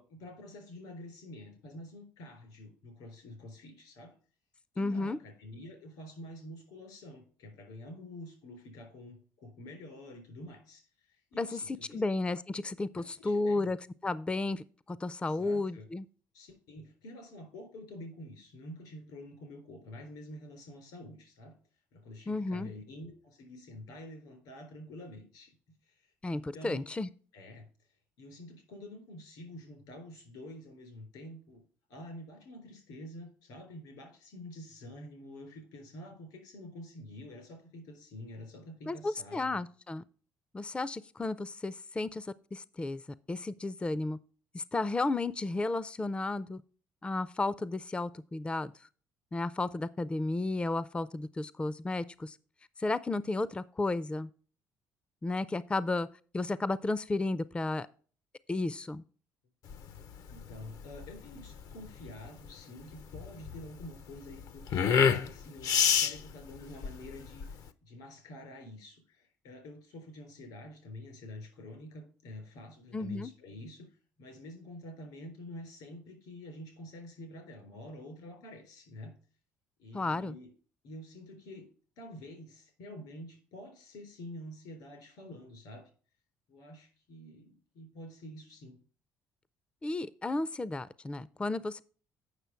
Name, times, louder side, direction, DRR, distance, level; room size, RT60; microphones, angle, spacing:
voice 1, 0.0-4.1 4.7-12.0 12.9-13.7 15.2-15.9 16.3-21.6 21.9-26.9 27.3-27.7 28.2-31.6 31.9-39.6 59.9-60.0 60.3-79.2 79.8-80.5 80.8-81.7 82.0-85.9 86.5-88.8, left 1 dB, 85° left, 4 dB, 3.8 m, -48 dB
voice 2, 4.8-5.2 11.3-13.8 14.0-16.0 22.3-22.7 26.2-27.1 38.9-40.0 40.5-43.0 43.3-44.2 44.5-46.6 47.0-48.7 49.3-52.4 52.8-54.3 55.2-56.1 56.3-57.9 58.5-59.0 72.9-73.3 79.9-80.3 89.8-91.8, left 2 dB, 15° left, 17 dB, 0.4 m, -33 dB
sound 1, 59.7-67.7, left 7 dB, 65° left, 0.7 m, -30 dB
8.2 x 5.9 x 5.7 m, 0.41 s
supercardioid pair, 75°, 7 cm